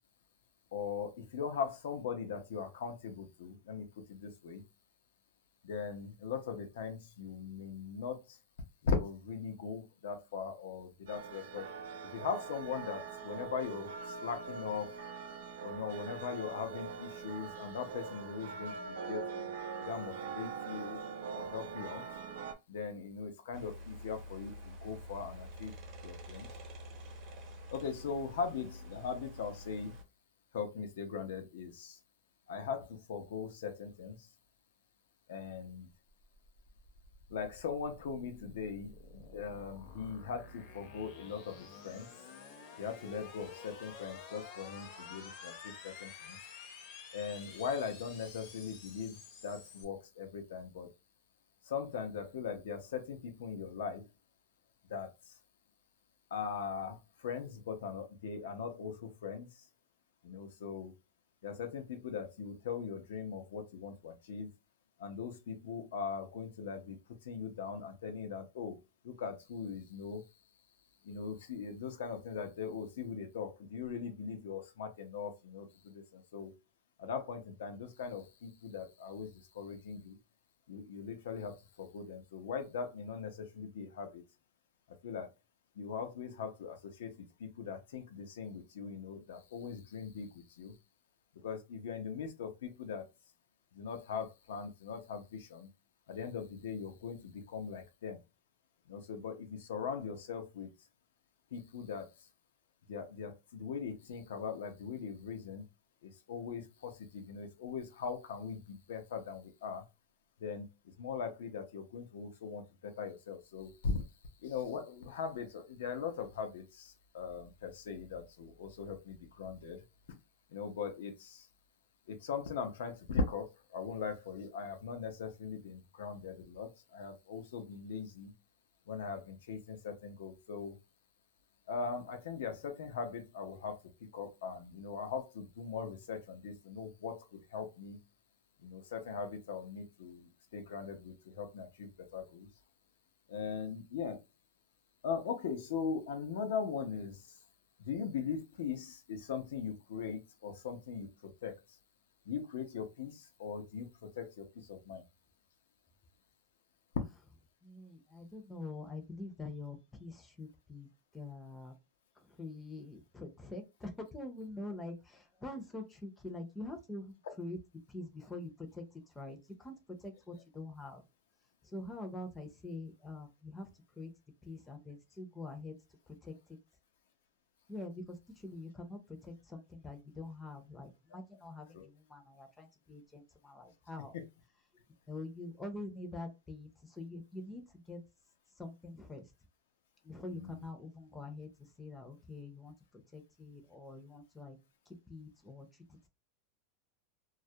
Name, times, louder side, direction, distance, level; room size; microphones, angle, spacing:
voice 1, 0.7-4.6 5.6-8.4 8.8-11.7 12.1-15.0 15.6-19.5 19.8-21.0 21.3-22.0 22.7-25.7 26.0-26.5 27.7-29.9 30.5-32.0 32.5-34.2 35.3-35.9 37.3-42.1 42.8-46.4 47.1-50.9 51.7-54.0 54.9-55.1 56.3-59.5 60.2-60.9 61.4-64.5 65.0-67.0 67.2-68.8 69.0-70.2 71.0-76.5 77.0-80.2 80.7-84.2 85.0-85.3 85.8-90.7 91.4-93.1 93.7-95.7 96.1-98.2 98.9-100.7 101.5-102.1 102.9-105.7 106.0-109.8 110.4-110.7 111.0-114.0 114.4-120.2 120.5-121.5 122.1-128.3 128.9-130.8 131.7-138.0 138.6-142.5 143.3-144.2 145.0-147.2 147.8-151.1 151.4-151.6 152.3-155.0 181.7-181.8 184.1-184.3 190.3-190.6, left 6 dB, 90° left, 0.6 m, -40 dB
sound 1, 11.1-22.5, right 5 dB, 90° right, 0.5 m, -43 dB
sound 2, 23.5-30.0, left 1 dB, 40° right, 0.8 m, -48 dB
sound 3, 36.1-49.8, left 6 dB, 50° left, 0.6 m, -51 dB
voice 2, 157.6-160.9 161.1-161.7 162.2-167.6 167.9-171.0 171.6-173.7 174.0-174.1 174.4-175.8 176.1-176.3 177.7-184.1 185.1-188.0 188.6-189.3 190.0-194.6 194.9-195.7, left 2 dB, 10° left, 0.5 m, -45 dB
2.3 x 2.0 x 2.7 m
supercardioid pair, 150°, 0 cm